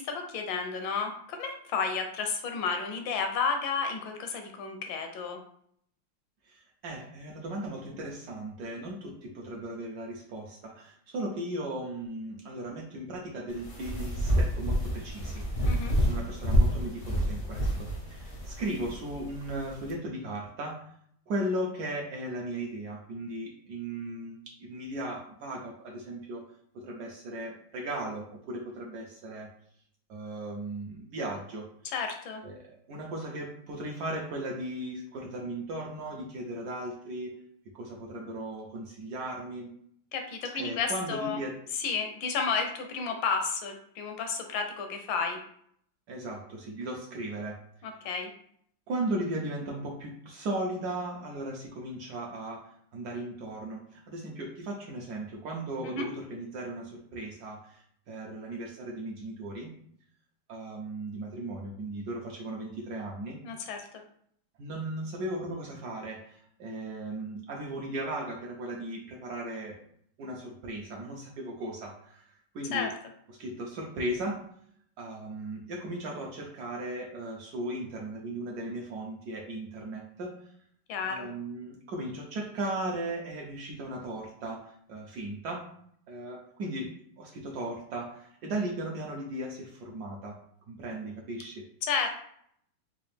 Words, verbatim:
Stavo chiedendo, no, come fai a trasformare un'idea vaga in qualcosa di concreto? Eh, è una domanda molto interessante. Non tutti potrebbero avere la risposta, solo che io, mhmm, allora metto in pratica del dei degli step molto precisi. Sono una Mh-mh. persona molto meticolosa in questo. Scrivo su un foglietto di carta quello che è la mia idea, quindi in in un'idea vaga, ad esempio, potrebbe essere regalo, oppure potrebbe essere, uhm, viaggio. Certo. Ehm, una cosa che potrei fare è quella di s guardarmi intorno, di chiedere ad altri che cosa potrebbero consigliarmi. Capito, quindi E quando l'idea questo sì, diciamo è il tuo primo passo, il primo passo pratico che fai. esatto, sì, di lo scrivere. Okay. Quando l'idea diventa un po' più solida, allora si comincia a andare intorno. Ad esempio, ti faccio un esempio: quando ho Mh-mh. dovuto organizzare una sorpresa per l'anniversario dei miei genitori, uhm, di matrimonio, quindi loro facevano ventitré anni. Ma certo. Non non sapevo proprio cosa fare. Ehm, avevo un'idea vaga che era quella di preparare una sorpresa, ma non sapevo cosa. Quindi Certo. ho scritto "sorpresa", uhm, e ho cominciato a cercare, uhm, su internet, quindi una delle mie fonti è internet. Chiaro. Ehm, comincio a cercare e mi è uscita una torta, uhm, finta, ehm, quindi ho scritto "torta" e da lì piano piano l'idea si è formata. Comprendi, capisci? Cer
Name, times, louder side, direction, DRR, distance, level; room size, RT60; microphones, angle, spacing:
voice 1, 0.0-5.4 15.7-16.0 31.8-32.4 40.1-41.4 41.8-45.4 47.8-48.3 55.8-56.0 63.4-63.8 72.7-72.9 80.9-81.3 91.9-92.1, left 5 dB, 80° left, 4 dB, 1.3 m, -32 dB
voice 2, 6.4-20.9 21.3-26.5 26.7-29.5 30.1-31.7 32.4-37.4 37.7-39.7 40.5-41.6 46.1-48.0 48.9-59.7 60.5-63.4 64.6-69.8 70.2-72.9 73.3-74.4 75.0-80.5 81.0-85.7 86.1-90.4 90.7-91.7, right 1 dB, 70° right, -1 dB, 1.0 m, -37 dB
sound 1, 13.5-19.9, equal, 60° left, 0.6 m, -29 dB
4.0 x 2.4 x 3.2 m, 0.66 s
omnidirectional pair, 2.2 m